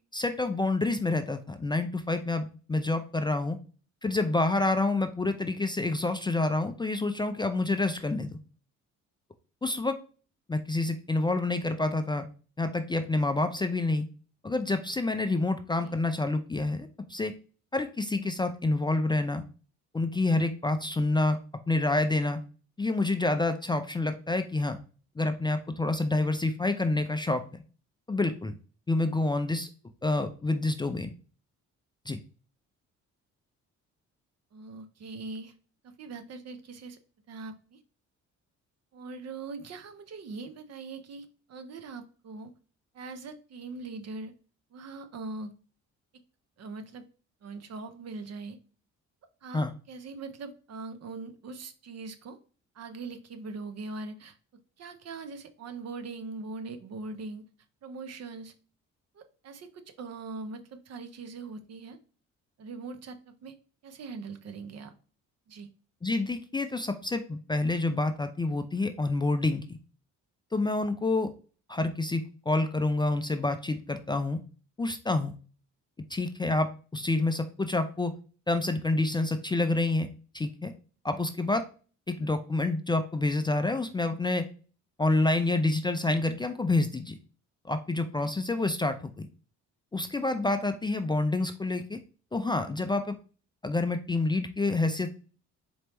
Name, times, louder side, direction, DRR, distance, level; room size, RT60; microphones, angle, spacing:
voice 1, 0.1-3.6 4.0-8.4 9.6-10.0 10.5-12.3 12.6-14.1 14.4-17.3 17.7-19.4 19.9-21.4 21.7-22.4 22.8-24.8 25.2-27.4 28.1-28.5 28.9-29.7 30.0-31.1 32.1-32.2 49.5-49.7 66.0-69.8 70.5-71.3 71.7-74.4 74.8-75.3 76.1-76.7 76.9-78.1 78.5-80.1 80.3-80.7 81.0-81.6 82.1-84.4 85.0-87.2 87.6-89.3 89.9-92.0 92.3-93.1 93.6-95.1, left 2 dB, 15° left, 7 dB, 0.4 m, -28 dB
voice 2, 34.5-35.5 35.8-37.0 37.3-37.8 38.9-42.5 42.9-44.3 44.7-45.5 46.6-47.0 47.4-48.6 49.4-52.4 52.7-54.4 54.8-57.4 57.8-58.5 59.1-62.0 62.6-63.6 63.8-64.9 65.5-65.7 88.2-88.3, right 3 dB, 55° right, 9 dB, 0.8 m, -41 dB
4.3 x 3.0 x 3.4 m, 0.37 s
cardioid pair, 90°, 30 cm